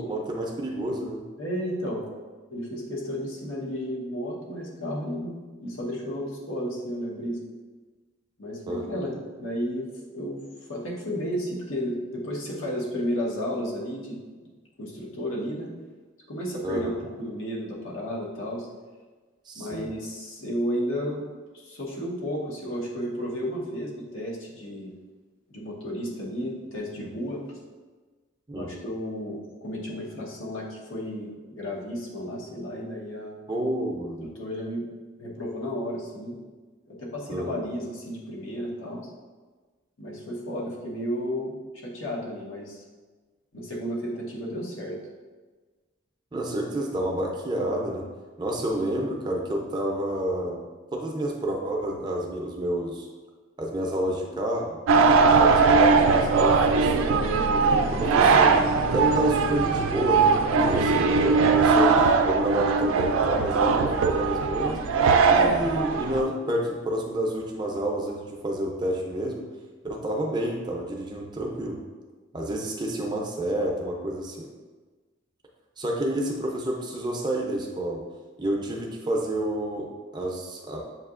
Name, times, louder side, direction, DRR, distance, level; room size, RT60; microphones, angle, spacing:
voice 1, 0.0-1.3 8.7-9.0 16.6-17.0 19.5-19.9 28.5-28.8 33.5-34.3 37.3-37.7 46.3-48.1 48.4-50.6 50.9-53.1 53.6-54.8 55.2-58.6 58.9-64.8 65.3-69.5 69.8-71.8 72.3-74.5 75.8-78.0 78.4-80.8, right 1 dB, 20° right, 0 dB, 0.4 m, -29 dB
voice 2, 1.4-2.0 2.5-7.4 8.4-14.5 14.8-15.7 16.3-18.7 19.5-21.2 21.5-24.9 25.5-27.6 28.5-33.3 34.2-34.9 35.2-36.4 36.9-39.1 40.0-42.8 43.5-45.0, equal, 80° left, -4 dB, 1.0 m, -33 dB
sound 1, 54.9-66.2, right 4 dB, 90° right, 0.4 m, -20 dB
7.2 x 2.8 x 2.4 m, 1.4 s
head